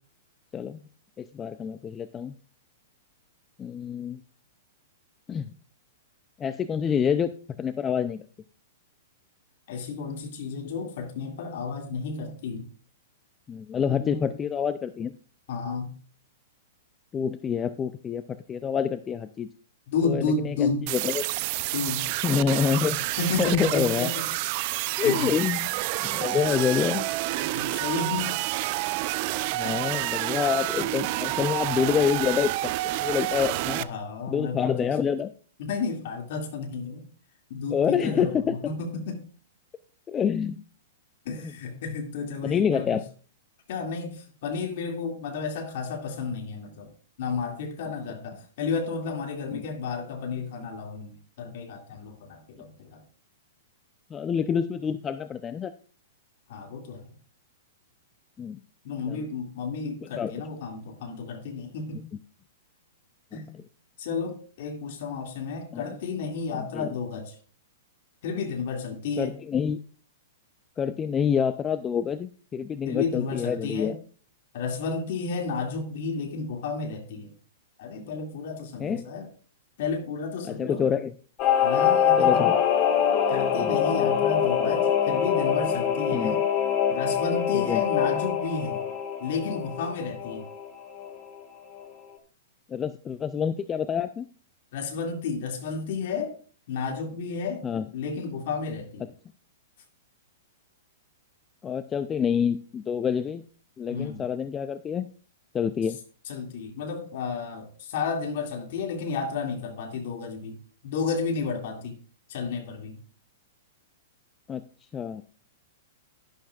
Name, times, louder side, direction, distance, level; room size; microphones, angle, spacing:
voice 1, 1.2-2.3 3.6-4.2 5.3-5.5 6.4-7.3 7.6-8.2 13.5-15.1 17.1-19.5 20.0-21.2 22.2-23.1 23.4-24.1 25.0-25.7 26.0-27.1 29.5-33.9 34.3-35.3 37.7-38.6 40.1-40.6 41.4-41.5 42.4-43.1 49.5-49.6 54.1-55.7 58.4-58.6 59.0-59.3 59.8-60.3 63.3-63.6 65.7-65.9 66.7-66.9 69.2-69.8 70.8-74.0 78.8-79.0 80.4-81.1 82.2-82.5 83.5-83.8 86.1-86.3 87.5-87.8 92.7-94.3 97.6-97.9 101.6-103.4 103.8-105.1 105.5-106.0 114.5-114.6 114.9-115.2, left 7 dB, 20° left, 0.5 m, -27 dB
voice 2, 9.7-12.7 13.9-14.3 15.5-15.9 19.9-20.9 21.7-22.1 23.2-24.3 25.0-25.3 27.4-28.4 29.6-30.0 33.8-34.9 35.6-37.1 37.5-39.2 41.2-43.0 43.7-46.9 47.2-53.0 56.5-57.1 58.8-62.1 63.3-63.6 64.0-67.4 68.2-69.3 72.8-74.0 74.5-77.3 77.8-79.3 79.8-80.9 81.6-82.5 83.3-86.4 86.9-88.8 89.2-90.5 94.7-96.3 96.7-97.7 97.9-99.1 103.9-104.2 106.3-110.6 110.8-112.0 112.3-113.0, left 4 dB, 60° left, 2.4 m, -32 dB
sound 1, 20.9-33.8, right 18 dB, 45° right, 0.5 m, -29 dB
Singing / Musical instrument, 81.4-91.4 91.7-91.8, left 8 dB, 40° left, 1.7 m, -24 dB
11.5 x 11.5 x 2.5 m
hypercardioid pair, 115°, 0 cm